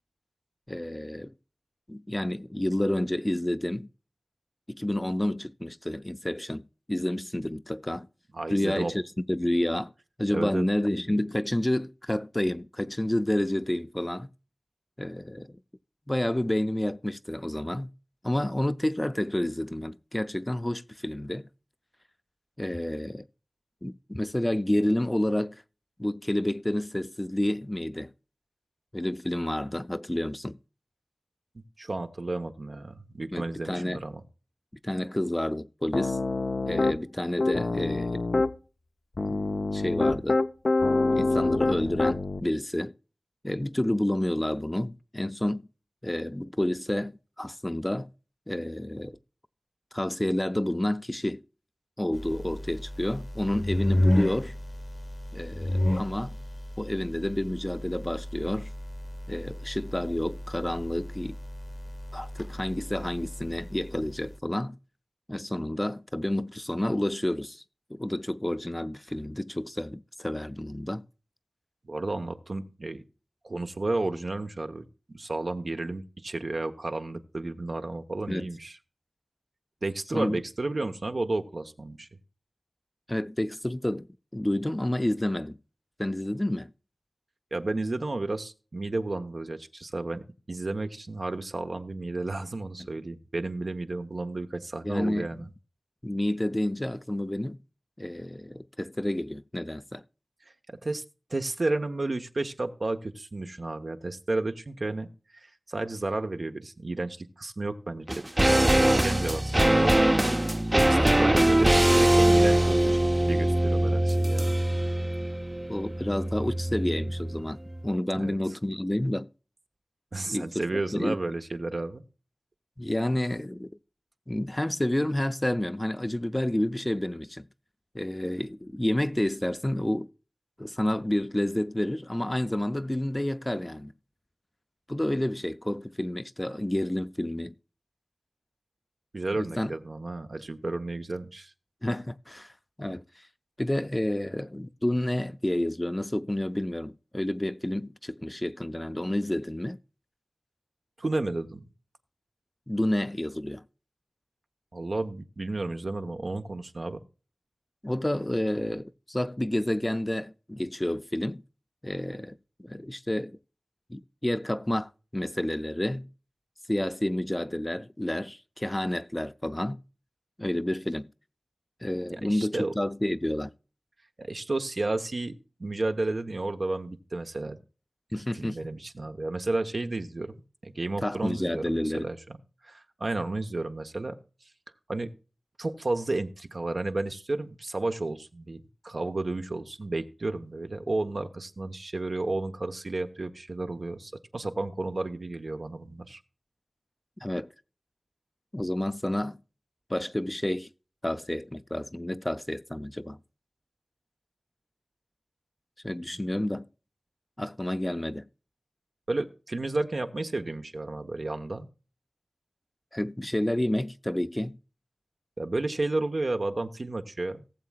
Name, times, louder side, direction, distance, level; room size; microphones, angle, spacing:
voice 1, 0.7-1.3 1.9-3.9 4.7-6.6 6.9-8.1 8.5-9.9 10.2-14.3 15.0-15.6 16.1-17.9 18.2-21.5 22.6-23.2 23.8-25.6 26.0-28.1 28.9-30.6 33.3-34.0 34.8-36.2 36.7-38.2 39.2-39.4 39.7-40.4 41.1-42.9 43.4-45.6 46.0-48.1 48.5-49.2 49.9-51.4 52.0-54.5 55.3-56.4 56.8-58.7 59.3-61.4 62.1-64.8 65.3-67.6 67.9-71.0 78.3-78.5 80.1-80.4 83.1-84.1 84.3-85.6 86.0-86.7 94.8-95.4 96.0-97.6 98.0-100.0 115.7-117.6 117.8-119.3 120.3-121.2 122.8-123.7 124.3-127.5 127.9-130.1 130.6-133.9 134.9-137.5 139.3-139.7 141.8-142.5 142.8-143.0 143.6-149.8 152.7-153.6 157.8-161.4 161.8-163.4 163.9-166.1 166.7-169.8 170.4-171.1 171.8-173.5 178.1-178.6 181.0-182.1 197.2-197.5 198.5-199.4 199.9-200.7 201.0-203.2 205.8-206.7 207.4-208.3 212.9-214.6, left 1 dB, 25° left, 0.5 m, -29 dB
voice 2, 8.3-8.9 10.3-10.7 31.8-34.2 71.8-73.0 73.4-74.8 75.1-78.8 79.8-82.1 87.5-95.5 100.7-101.0 101.3-110.1 110.7-113.0 113.2-114.5 118.1-118.3 120.1-122.0 139.1-141.5 151.0-151.6 154.7-157.0 172.1-172.7 174.2-175.3 175.6-177.6 178.3-180.3 180.6-182.4 182.7-184.2 184.9-185.1 185.6-196.2 209.1-211.7 215.4-217.4, right 2 dB, 75° right, 1.0 m, -32 dB
Piano, 35.9-37.0 37.4-38.5 39.2-42.4, left 2 dB, 75° left, 0.6 m, -26 dB
sound 1, 52.1-64.4, left 1 dB, 60° left, 1.2 m, -32 dB
sound 2, 108.1-117.5 117.7-117.8, right 1 dB, 25° right, 0.6 m, -23 dB
18.0 x 7.4 x 2.3 m
wide cardioid pair, 50°, 0 cm